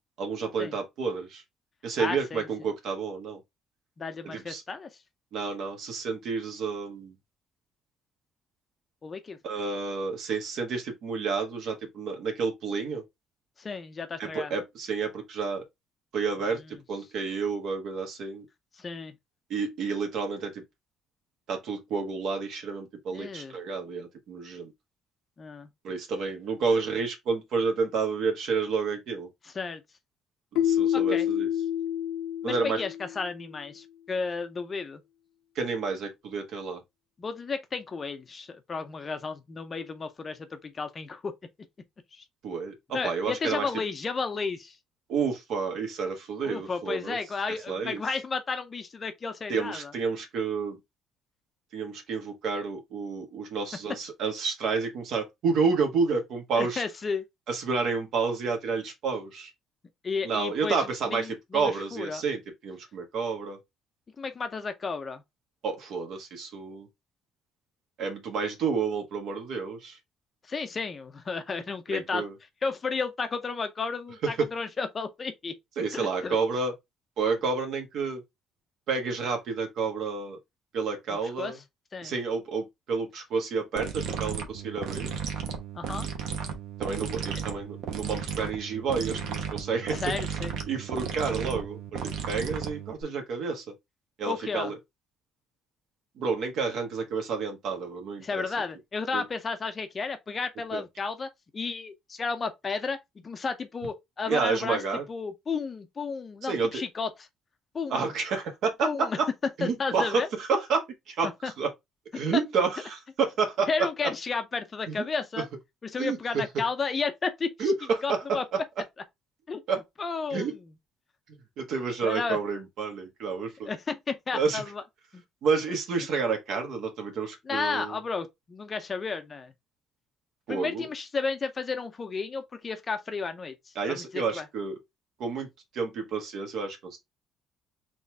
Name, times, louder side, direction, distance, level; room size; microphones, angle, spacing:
voice 1, 0.2-1.4 1.8-3.4 4.2-4.6 5.3-7.1 9.4-13.0 14.2-15.6 16.1-18.5 19.5-20.6 21.5-24.7 25.8-29.3 30.6-31.5 32.4-32.8 35.5-36.8 42.4-43.7 45.1-47.2 47.7-48.0 49.5-50.8 51.7-56.8 57.5-59.5 60.2-63.6 65.6-66.9 68.0-70.0 71.9-72.3 75.8-76.7 77.2-78.2 78.9-80.4 80.7-81.5 82.0-85.1 86.8-90.0 90.7-93.6 94.2-94.7 96.2-98.4 99.1-99.2 100.7-100.8 104.3-105.0 106.4-106.8 107.9-109.3 109.6-111.7 112.1-113.7 114.9-115.0 116.0-116.4 117.6-118.2 119.7-119.8 120.3-120.5 121.6-123.7 124.3-124.6 125.4-128.0 130.5-130.9 133.7-134.8 135.2-135.5 135.7-137.0, right 5 dB, 60° right, 1.4 m, -30 dB
voice 2, 2.0-2.5 4.0-4.9 9.0-9.4 13.6-14.5 18.8-19.1 23.1-23.5 25.4-25.7 29.4-29.8 30.9-31.3 32.4-35.0 37.2-41.3 42.1-42.2 42.9-44.8 46.4-49.9 53.7-53.8 56.6-57.3 60.0-62.2 64.2-65.2 70.5-72.2 72.6-75.5 75.9-76.4 81.2-81.6 81.9-82.1 85.7-86.1 89.9-90.6 94.2-94.7 98.2-104.8 105.1-107.1 107.7-108.1 108.8-109.2 109.6-110.3 111.4-111.5 112.3-112.4 113.7-115.5 115.8-117.7 118.0-118.5 119.5-119.6 120.0-120.6 122.0-122.4 123.6-124.8 125.1-125.2 127.4-129.5 130.5-134.5, left 4 dB, 25° left, 0.6 m, -33 dB
Keyboard (musical), 30.6-33.4, left 10 dB, 85° left, 0.7 m, -27 dB
sound 1, 83.7-93.0, right 7 dB, 80° right, 1.0 m, -34 dB
4.0 x 3.1 x 3.3 m
cardioid pair, 160°, 0 cm